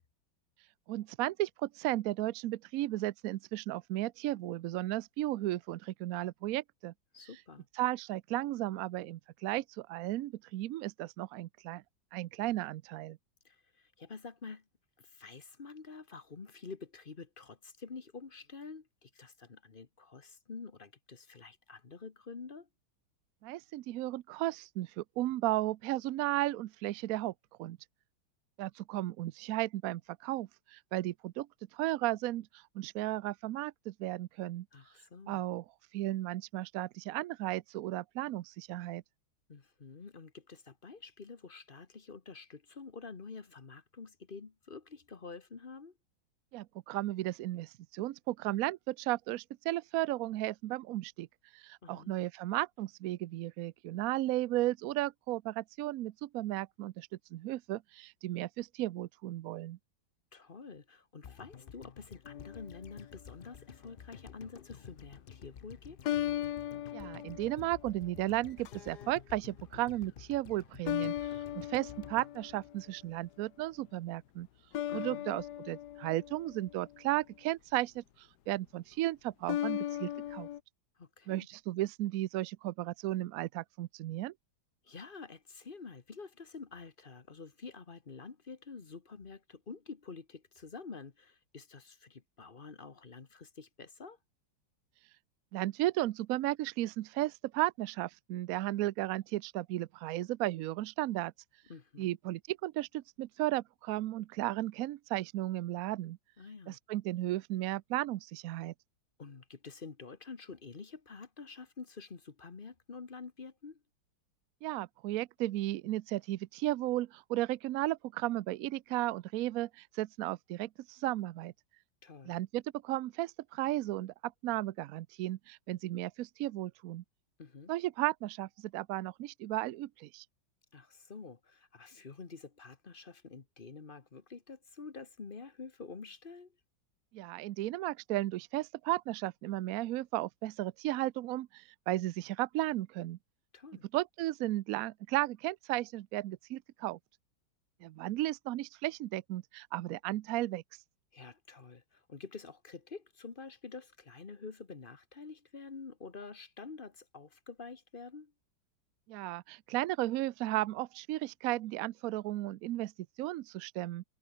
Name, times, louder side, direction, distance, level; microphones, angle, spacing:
voice 1, 0.9-6.9 7.8-11.8 12.1-13.2 23.4-27.3 27.6-27.8 28.6-31.5 31.7-34.7 35.3-35.6 35.9-39.0 46.5-51.3 51.5-59.8 66.9-74.5 74.9-80.5 81.3-84.3 95.5-101.3 102.0-106.2 106.7-108.7 114.6-121.5 122.2-127.0 127.7-130.2 137.1-143.2 143.9-147.0 147.8-150.6 159.1-162.9 163.2-164.0, right 16 dB, 90° right, 0.7 m, -34 dB
voice 2, 7.1-7.6 13.4-14.6 15.0-22.7 34.7-35.4 39.5-46.0 51.8-52.1 60.3-66.0 74.9-75.3 81.0-81.5 84.8-94.2 101.7-102.2 106.4-106.8 109.2-113.8 122.0-122.3 127.4-127.7 130.7-136.6 143.5-143.8 151.1-158.3, left 4 dB, 30° left, 1.2 m, -48 dB
sound 1, 61.2-73.4 73.7-73.8, left 7 dB, 90° left, 0.4 m, -52 dB
sound 2, 62.3-63.1 66.0-68.1 68.7-69.1 70.9-72.8 74.7-77.2 79.5-80.6, left 11 dB, 65° left, 1.3 m, -37 dB
omnidirectional pair, 2.2 m